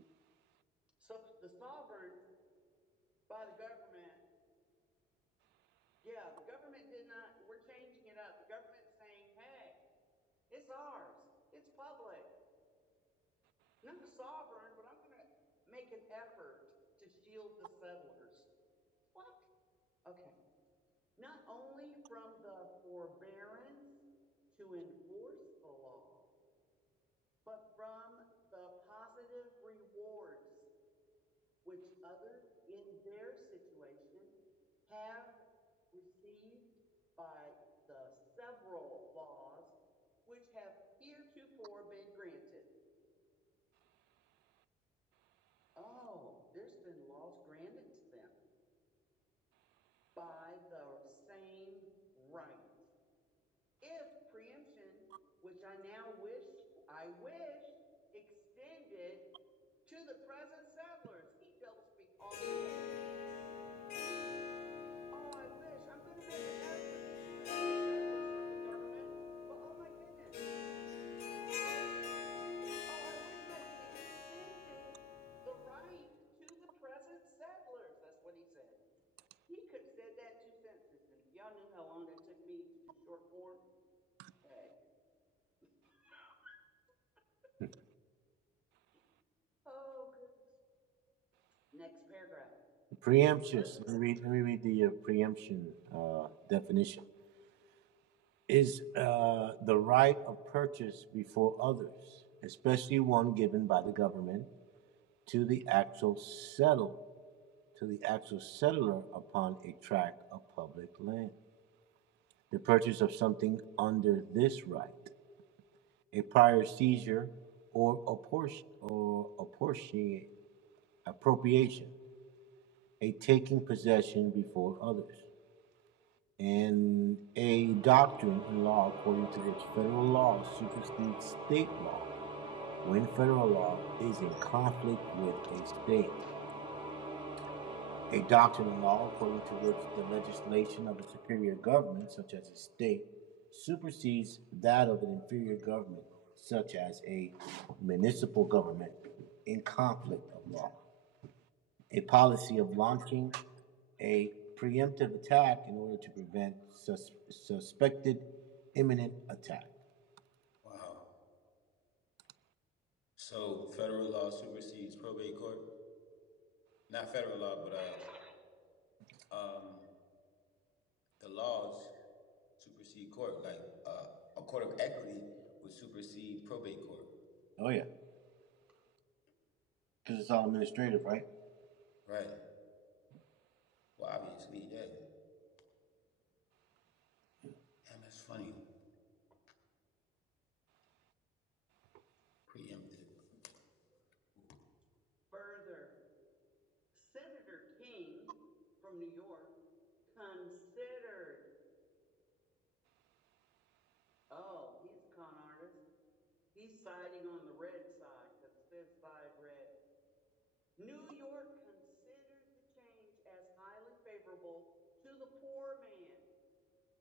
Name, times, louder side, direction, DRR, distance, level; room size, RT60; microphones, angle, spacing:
voice 1, 1.0-2.2 3.3-4.2 6.0-9.8 10.5-11.1 11.5-12.2 13.8-15.2 15.7-16.6 17.0-18.4 19.1-19.3 20.0-20.3 21.2-23.8 24.6-26.2 27.5-28.2 28.5-30.4 31.6-34.3 34.9-35.3 35.9-36.6 37.2-37.6 37.9-39.6 40.3-40.7 41.0-42.6 45.7-48.3 50.2-51.9 52.1-52.7 53.8-55.0 55.4-57.7 58.1-58.2 58.6-59.2 59.9-62.9 65.1-69.1 69.5-70.4 71.3-71.9 72.9-73.9 74.3-74.8 75.4-76.1 76.4-78.7 79.5-83.6 84.4-84.7 85.8-86.6 89.6-90.4 91.7-92.5 93.5-93.9 129.1-129.2 130.4-130.7 135.8-136.4 139.4-139.5 153.3-153.4 156.0-156.1 164.6-164.7 167.7-168.4 195.3-196.0 196.9-198.3 198.8-199.5 200.1-201.4 204.3-205.7 206.5-209.7 210.8-212.5 212.7-214.6 215.0-216.2, equal, 5° right, 3 dB, 3.2 m, -55 dB
Harp, 62.2-76.0, left 5 dB, 65° left, 4.9 m, -44 dB
voice 2, 93.0-97.0 98.5-101.9 102.4-104.5 105.3-106.9 107.8-111.3 112.5-114.9 116.1-117.3 117.7-120.2 121.1-121.9 123.0-125.1 126.4-132.1 132.8-136.1 138.1-141.0 141.3-143.0 143.6-146.0 146.5-148.9 149.2-150.7 151.9-153.4 154.0-154.3 154.6-156.5 156.9-157.0 157.3-158.2 158.7-159.6 177.6-177.9 180.1-181.2 187.4-187.5, right 15 dB, 85° right, 21 dB, 0.4 m, -32 dB
sound 1, 127.4-142.0, right 2 dB, 30° right, 3.1 m, -43 dB
voice 3, 160.6-161.0 163.2-165.6 166.9-168.0 169.3-169.8 171.2-171.9 172.6-174.1 174.4-175.2 175.6-177.1 182.1-182.4 184.0-185.1 187.8-188.5 192.5-193.1 193.4-193.5, left 7 dB, 85° left, 6 dB, 2.0 m, -43 dB
20.5 x 16.5 x 3.6 m, 2.1 s
cardioid pair, 110°, 17 cm